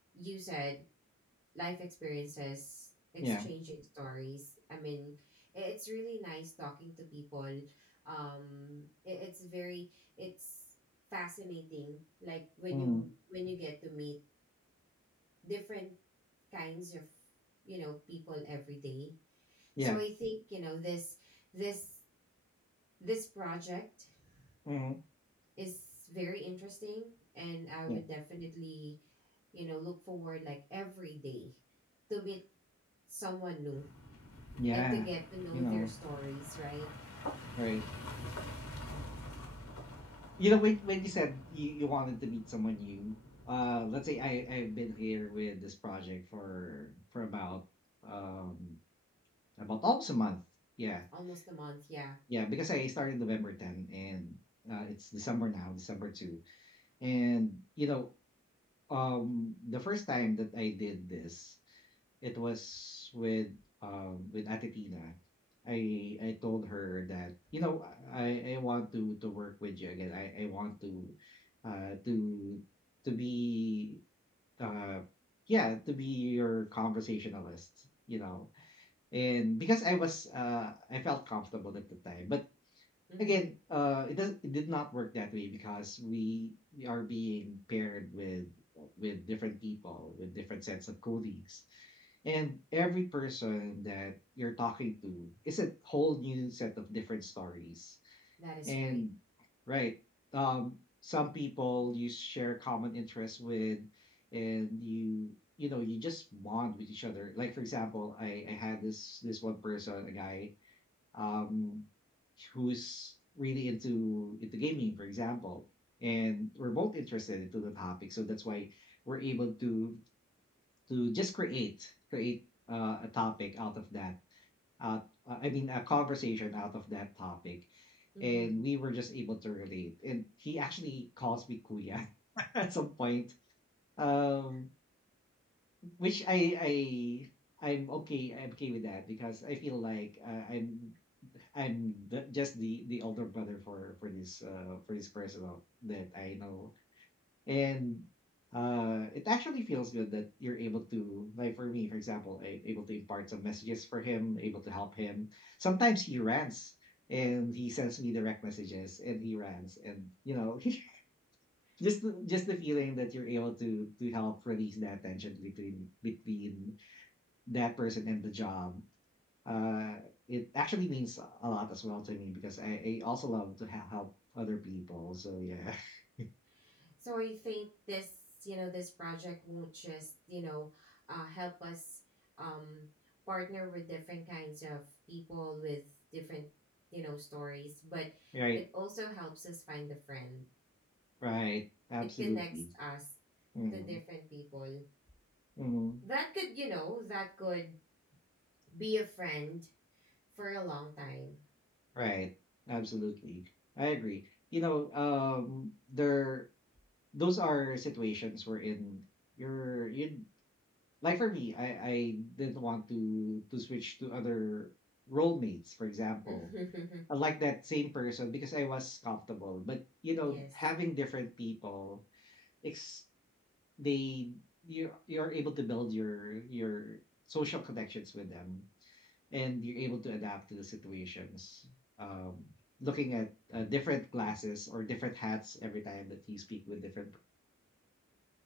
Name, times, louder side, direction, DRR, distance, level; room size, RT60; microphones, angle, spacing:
voice 1, 0.1-0.8 1.5-2.8 3.1-10.3 11.1-14.1 15.4-15.9 16.5-17.0 17.6-19.1 19.5-21.8 23.0-24.1 25.6-25.8 26.1-28.9 29.5-31.5 32.1-32.4 33.1-33.8 34.7-37.1 51.1-52.2 83.1-83.4 98.4-99.0 128.1-128.6 176.5-178.1 178.4-181.8 182.4-182.9 183.3-184.8 185.1-185.8 186.1-186.5 186.9-188.4 188.7-190.4 192.2-192.5 192.8-193.0 193.7-194.8 196.0-197.7 198.7-199.7 200.0-200.1 200.4-201.4 216.2-217.0 220.2-220.5, equal, 10° right, -9 dB, 0.9 m, -43 dB
voice 2, 3.2-3.5 12.7-13.1 19.8-20.0 24.7-25.0 27.9-28.0 34.6-35.1 35.5-35.9 37.6-37.8 40.4-43.2 43.5-47.6 48.0-48.8 49.6-50.4 50.8-51.1 52.3-54.4 54.6-58.1 58.9-61.8 62.2-63.6 63.8-65.1 65.6-72.6 73.0-74.0 74.6-75.0 75.5-77.7 78.1-82.4 82.8-82.9 83.2-88.5 88.8-98.2 98.7-99.1 99.7-99.9 100.3-100.8 101.0-105.3 105.6-110.5 111.1-111.8 112.4-115.6 116.0-120.0 120.9-122.4 122.7-124.4 124.8-125.0 125.3-132.1 132.5-133.3 134.0-134.7 135.8-137.3 137.6-140.9 141.3-146.7 147.0-147.1 147.5-148.1 148.5-161.0 161.8-167.1 167.5-168.8 169.5-174.1 174.3-176.0 188.3-188.6 191.2-191.6 191.9-192.7 193.5-194.0 195.6-196.0 202.0-202.3 202.7-203.4 203.8-204.2 204.5-206.4 207.1-209.0 209.4-210.2 211.0-214.7 215.1-216.5 217.1-223.0 223.8-224.4 224.6-227.0 227.3-231.7 232.0-232.5 232.8-237.2, left 1 dB, 20° left, 3 dB, 0.4 m, -37 dB
sound 1, 33.7-45.5, left 1 dB, 80° left, 0.7 m, -48 dB
2.9 x 2.0 x 2.5 m, 0.28 s
head